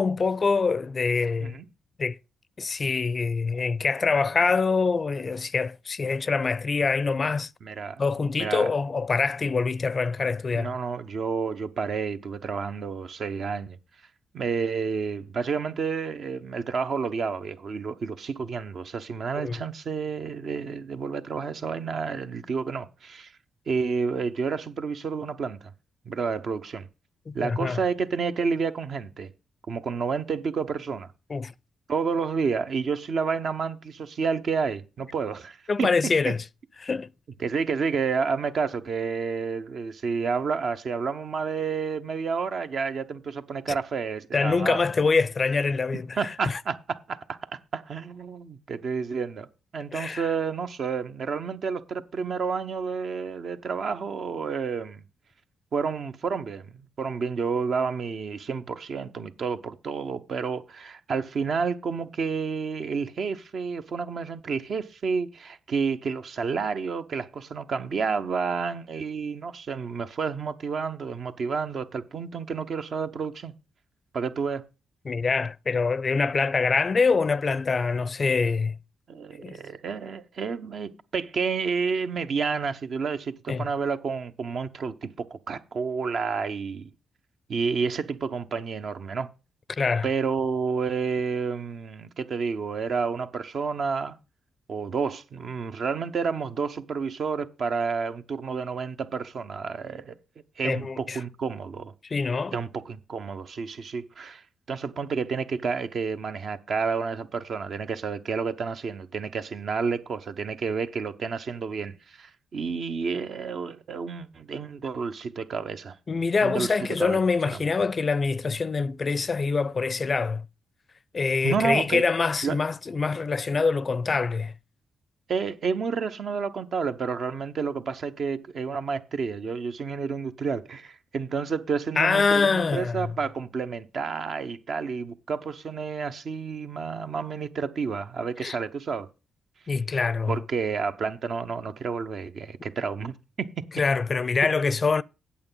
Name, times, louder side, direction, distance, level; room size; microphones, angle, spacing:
voice 1, 0.0-1.6 2.0-2.2 2.6-7.5 8.0-10.7 19.4-19.6 27.3-27.8 31.3-31.5 35.7-36.4 36.8-37.1 44.3-46.6 49.9-50.3 75.1-78.8 79.4-79.6 83.5-83.7 89.8-90.1 100.6-101.2 102.1-102.6 116.1-120.5 121.1-124.5 132.0-133.1 138.4-138.6 139.7-140.4 143.7-145.0, left 4 dB, 45° left, 0.4 m, -25 dB
voice 2, 7.6-8.0 8.4-8.7 10.5-13.8 14.3-23.3 23.7-25.7 26.1-26.9 27.3-29.3 29.7-31.1 31.9-36.3 37.4-44.8 46.2-46.8 47.1-55.0 55.7-73.5 74.1-74.6 79.1-86.9 87.5-89.3 90.0-94.2 94.7-100.2 100.6-101.9 102.5-116.0 116.4-116.7 117.0-117.2 121.4-122.0 122.4-122.6 125.3-139.1 140.3-143.5, right 5 dB, 60° right, 0.8 m, -30 dB
8.7 x 7.0 x 5.5 m
hypercardioid pair, 45°, 0 cm